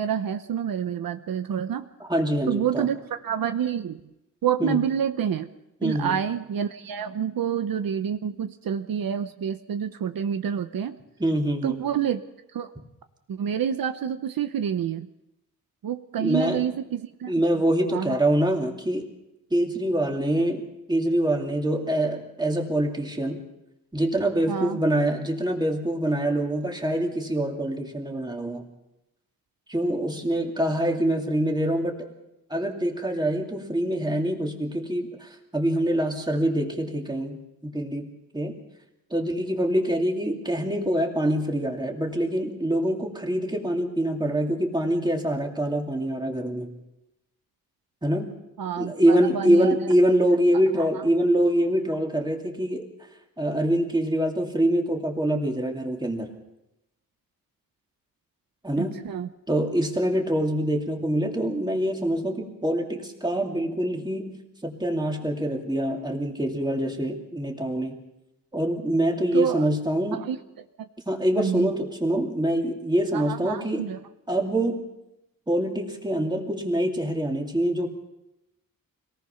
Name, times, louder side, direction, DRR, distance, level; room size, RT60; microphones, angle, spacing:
voice 1, 0.0-1.9 2.5-4.0 4.4-5.5 5.8-11.0 11.6-12.2 12.5-12.7 13.3-15.1 15.8-17.3 17.9-18.2 24.5-24.8 48.6-49.7 58.8-59.3 69.3-69.6 70.1-70.4 71.4-71.7 73.1-74.0, right 8 dB, 75° right, 9 dB, 0.9 m, -28 dB
voice 2, 2.0-2.9 4.6-4.9 5.8-6.2 11.2-11.8 16.2-16.6 17.3-19.1 19.5-20.6 20.9-23.4 23.9-28.7 29.7-32.0 32.5-38.1 38.3-38.6 39.1-46.7 48.0-48.3 48.8-52.9 53.4-56.3 58.6-59.0 59.5-68.0 68.5-70.2 71.1-73.9 74.3-74.9 75.5-77.9, right 1 dB, 10° right, 1 dB, 2.5 m, -25 dB
25.5 x 18.5 x 5.8 m, 0.92 s
wide cardioid pair, 145°, 35 cm